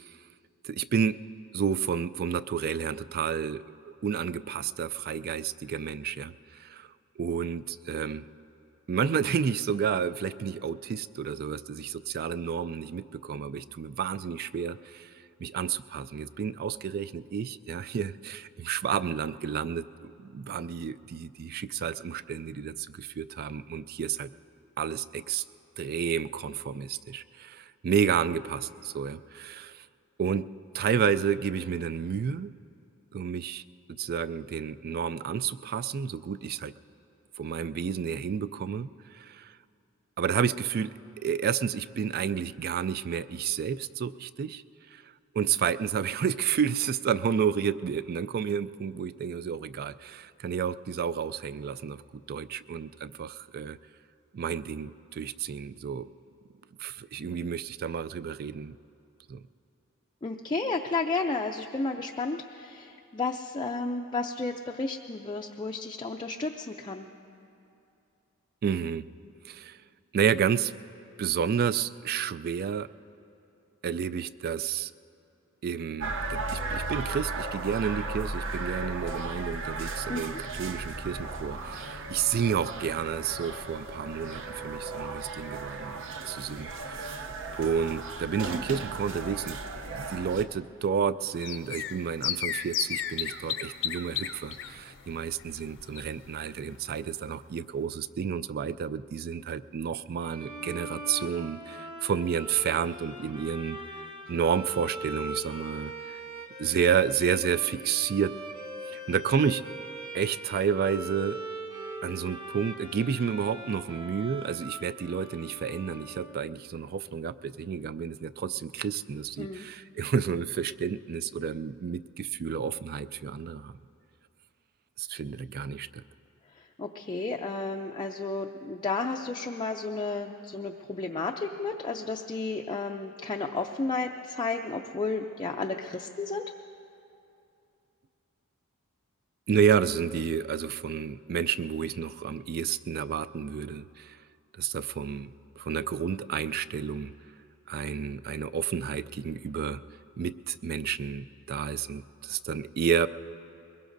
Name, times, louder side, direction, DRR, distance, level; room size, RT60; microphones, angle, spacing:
voice 1, 0.6-1.2 1.5-6.9 7.2-8.2 8.9-15.1 15.4-24.3 24.8-25.4 25.8-29.8 30.2-30.5 30.7-32.6 33.1-33.6 33.9-36.7 37.4-39.6 40.2-40.9 41.2-44.6 44.9-45.0 45.3-52.0 52.3-53.8 54.3-56.1 56.8-58.8 59.3-59.4 68.6-69.1 69.4-69.8 70.1-70.7 71.2-72.9 73.8-74.9 75.6-87.3 87.6-89.6 89.9-103.8 104.3-106.2 106.6-108.3 108.9-109.6 110.1-111.4 112.0-123.8 125.0-126.0 139.5-144.2 144.6-145.3 145.6-147.1 147.7-149.8 150.2-153.1, right 7 dB, 45° right, 15 dB, 0.3 m, -30 dB
voice 2, 60.2-67.1 80.1-80.3 119.4-119.7 126.8-136.4, left 3 dB, 20° left, 2 dB, 0.4 m, -32 dB
sound 1, 76.0-90.5, right 3 dB, 60° right, 0.8 m, -36 dB
sound 2, 91.2-96.4 96.7-96.8 97.1-97.2, left 9 dB, 60° left, 0.6 m, -34 dB
Bowed string instrument, 100.2-116.7, right 2 dB, 25° right, 1.3 m, -41 dB
23.0 x 21.0 x 2.6 m, 2.6 s
head